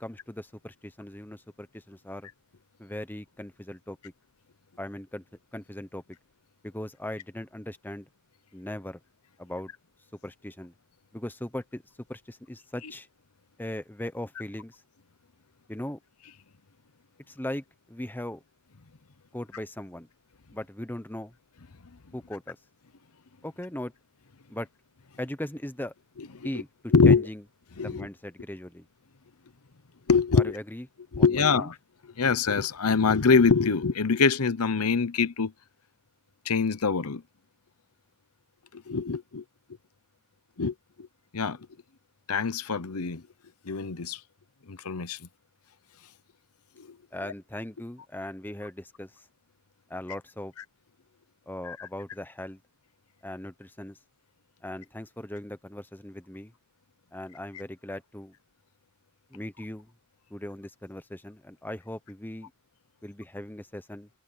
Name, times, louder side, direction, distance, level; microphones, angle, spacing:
voice 1, 0.0-2.3 2.8-4.1 4.8-5.2 5.5-6.0 6.6-8.1 8.5-9.0 9.4-9.7 10.2-10.7 11.1-11.8 12.1-13.1 13.6-14.8 15.7-16.0 17.3-18.4 19.3-20.1 20.5-21.3 22.1-22.6 23.4-23.9 24.5-24.7 25.2-25.9 26.4-27.4 27.8-28.9 30.3-30.8 31.2-31.7 47.1-49.1 49.9-50.5 51.5-52.6 53.2-54.0 54.6-56.5 57.1-58.3 59.3-59.9 60.3-62.5 63.0-64.1, left 1 dB, 10° left, 0.9 m, -38 dB
voice 2, 26.9-27.3 27.8-28.1 30.1-30.5 31.1-31.7 32.2-35.5 36.5-37.2 38.7-39.4 40.6-41.1 41.3-41.6 42.3-43.2 43.6-44.2 44.7-45.2 46.8-47.0 51.7-51.9, left 4 dB, 80° left, 0.9 m, -24 dB
head